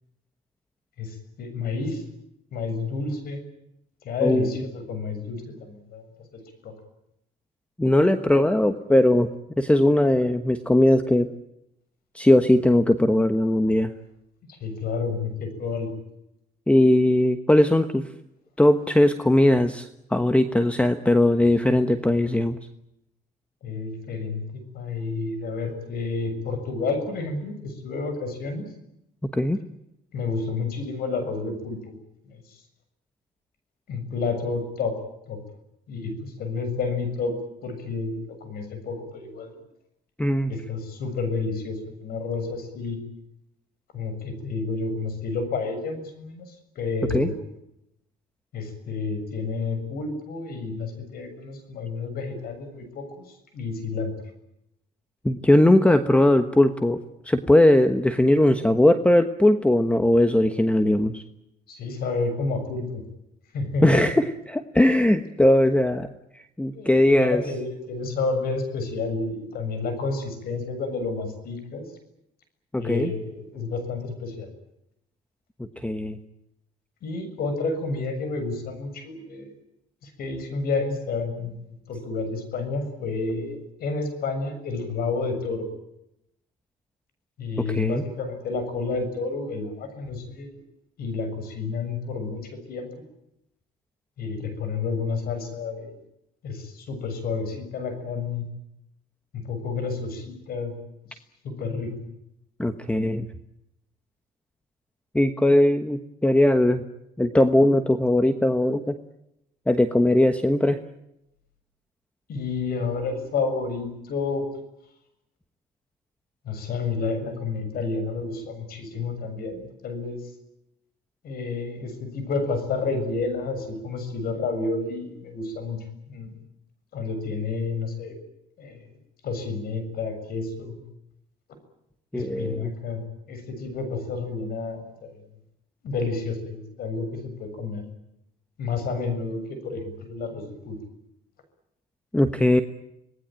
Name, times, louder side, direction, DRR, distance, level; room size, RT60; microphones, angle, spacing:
voice 1, 1.0-2.0 2.5-3.4 4.0-6.1 6.6-6.7 14.5-15.9 23.6-28.7 30.1-31.8 32.3-32.6 33.9-34.9 35.3-35.4 35.9-37.4 37.6-39.5 40.5-43.0 43.9-47.4 48.5-53.3 53.5-54.1 61.7-63.0 63.5-64.1 66.7-71.9 72.8-74.5 77.0-79.5 80.0-85.7 87.4-90.5 91.0-92.9 94.2-95.9 96.4-98.5 99.3-100.7 101.1-101.2 101.4-101.9 112.3-114.5 116.5-120.2 121.2-126.4 126.9-128.2 128.6-128.9 129.2-130.8 132.1-133.0 133.3-135.1 135.8-137.8 138.6-140.8, left 4 dB, 65° left, 9 dB, 7.1 m, -30 dB
voice 2, 4.2-4.5 7.8-9.3 9.6-11.3 12.1-13.9 16.7-18.0 18.6-22.6 29.3-29.6 40.2-40.5 47.1-47.3 55.2-57.0 57.2-61.2 63.8-66.1 66.6-67.4 72.7-73.1 75.8-76.2 87.7-88.0 102.6-103.3 105.1-106.8 107.2-109.0 109.7-110.8 132.1-132.7 142.1-142.6, left 1 dB, 5° left, 9 dB, 1.3 m, -19 dB
26.5 x 19.0 x 9.0 m, 0.82 s
cardioid pair, 110°, 17 cm